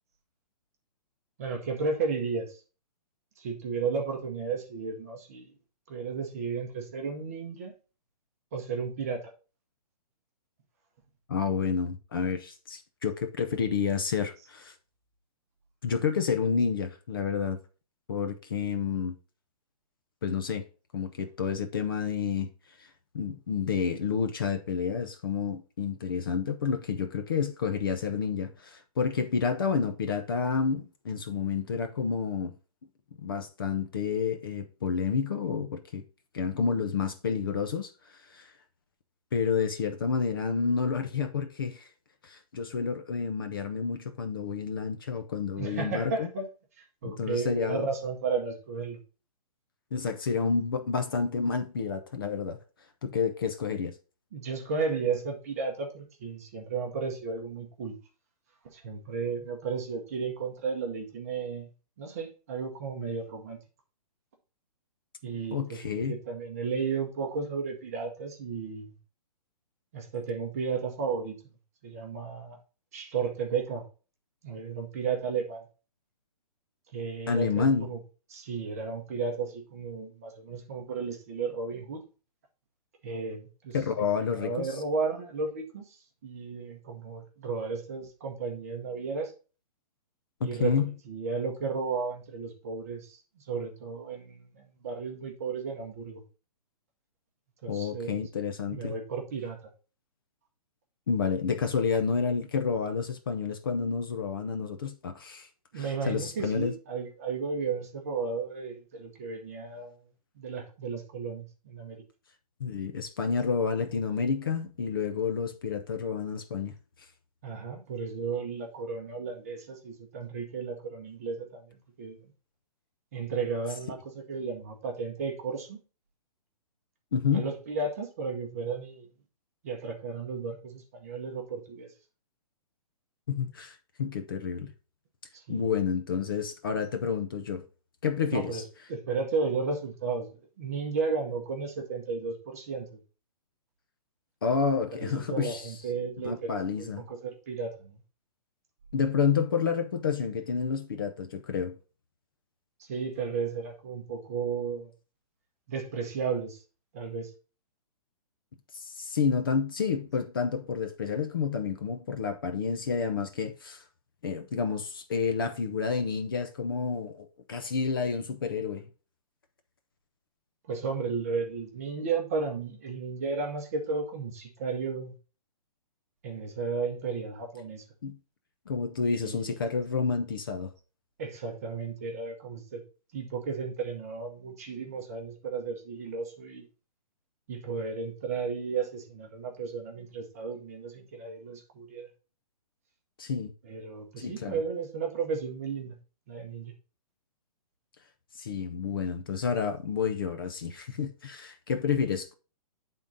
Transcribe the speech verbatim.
Bueno, ¿qué preferirías si tuvieras la oportunidad de decidir, ¿no? Si pudieras decidir entre ser un ninja o ser un pirata. Ah, bueno, a ver, si- ¿yo qué preferiría ser? Yo creo que ser un ninja, la verdad, porque, mm, pues no sé, como que todo ese tema de, de lucha, de pelea, es como interesante, por lo que yo creo que escogería ser ninja. Porque pirata, bueno, pirata mm, en su momento era como bastante eh, polémico, porque eran como los más peligrosos, pero de cierta manera no lo haría porque yo suelo eh, marearme mucho cuando voy en lancha o cuando voy en barco. Ok, Entonces buena sería, razón para no escogerlo. exacto, sería un ba- bastante mal pirata, la verdad. ¿Tú qué, qué escogerías? Yo escogería ser pirata porque siempre me ha parecido algo muy cool. Siempre me ha parecido que ir en contra de la ley tiene, no sé, algo como medio romántico. Y pues Ok, porque también he leído un poco sobre piratas y hasta tengo un pirata favorito. Se llama Stortebeca. Era un pirata alemán que era casi alemán. como, sí, era un pirata así como, más o menos como por el estilo de Robin Hood, que Que pues se robaba a los encargaba de ricos. robar a los ricos y como robar estas compañías navieras y Ok, repartía lo que robaba entre los pobres, sobre todo en, en barrios muy pobres de Hamburgo. ok, Entonces, me voy interesante. por pirata. Vale, de casualidad no era el que robaba a los españoles cuando nos robaban a nosotros. Ah, Me o sea, los imagino que sí, españoles. al- algo debió haberse robado de, de lo que venía de, la- de las colonias en América. Sí, España robaba a Latinoamérica y luego los piratas roban a España. Ajá, por eso la corona holandesa se hizo tan rica y la corona inglesa también, porque entregaban una Sí. cosa que se llamaba patente de corso a Ujú. los piratas para que fueran y, y atracaran los barcos españoles o portugueses. Qué terrible. Sí. Bueno, entonces ahora te pregunto yo, ¿qué No, pero prefieres? es- espérate a ver los resultados. Ninja ganó con el setenta y dos por ciento. Oh, ok. Parece que a Uy, la gente le una interesa muy paliza. poco ser pirata, ¿no? De pronto por la reputación que tienen los piratas, yo creo. Sí, tal vez eran como un poco despreciables, tal vez. Sí, no tan, sí, pues tanto por despreciarles como también como por la apariencia, y además que, eh, digamos, eh, la figura de ninja es como casi la de un superhéroe. Pues hombre, el, el ninja para mí, el ninja era más que todo como un sicario en esa imperial japonesa. Como tú dices, un Y sicario romantizado. exactamente era como este tipo que se entrenaba muchísimos años para ser sigiloso y, y poder entrar y asesinar a una persona mientras estaba durmiendo sin que nadie lo descubriera. Sí, Pero pues sí, sí, claro. es una profesión muy linda, la de ninja. Sí, bueno, entonces ahora voy yo, ahora sí. ¿Qué prefieres?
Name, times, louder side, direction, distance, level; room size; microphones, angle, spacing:
voice 1, 1.4-2.6 3.4-5.5 5.9-7.7 8.5-9.2 14.4-14.5 45.6-46.5 46.8-49.0 54.3-58.0 58.7-61.7 62.0-63.6 65.2-69.0 69.9-71.4 71.8-72.6 72.9-73.8 74.4-75.6 76.9-78.0 78.3-82.0 83.0-89.3 90.4-96.2 97.6-98.3 98.7-99.6 105.7-110.0 110.4-112.0 117.4-122.2 123.1-125.8 127.3-129.1 129.6-131.9 135.3-135.7 138.3-142.9 145.0-148.0 152.8-154.9 155.7-156.6 156.9-157.3 170.7-175.1 176.2-177.8 179.2-179.6 181.2-182.8 183.1-186.6 187.5-192.1 193.6-196.0 196.3-196.7, right 5 dB, 25° right, 0.7 m, -34 dB
voice 2, 11.3-14.7 15.8-17.6 18.1-19.1 20.2-20.6 20.9-22.5 22.8-22.9 23.1-32.5 33.2-36.0 36.3-37.9 38.3-38.5 39.3-41.9 42.2-46.3 47.0-47.9 49.9-52.6 53.0-53.9 65.5-66.1 77.3-77.9 83.7-84.7 90.4-90.9 97.7-98.9 101.1-105.5 105.7-106.7 112.6-116.7 127.1-127.5 133.3-134.7 135.5-137.6 138.0-138.6 144.4-145.7 146.2-147.0 148.9-151.8 158.7-163.8 164.2-168.9 178.0-178.2 178.7-180.7 193.2-193.5 194.2-194.6 198.4-202.3, left 6 dB, 35° left, 0.5 m, -29 dB
8.9 x 3.7 x 3.9 m
hypercardioid pair, 180°, 20 cm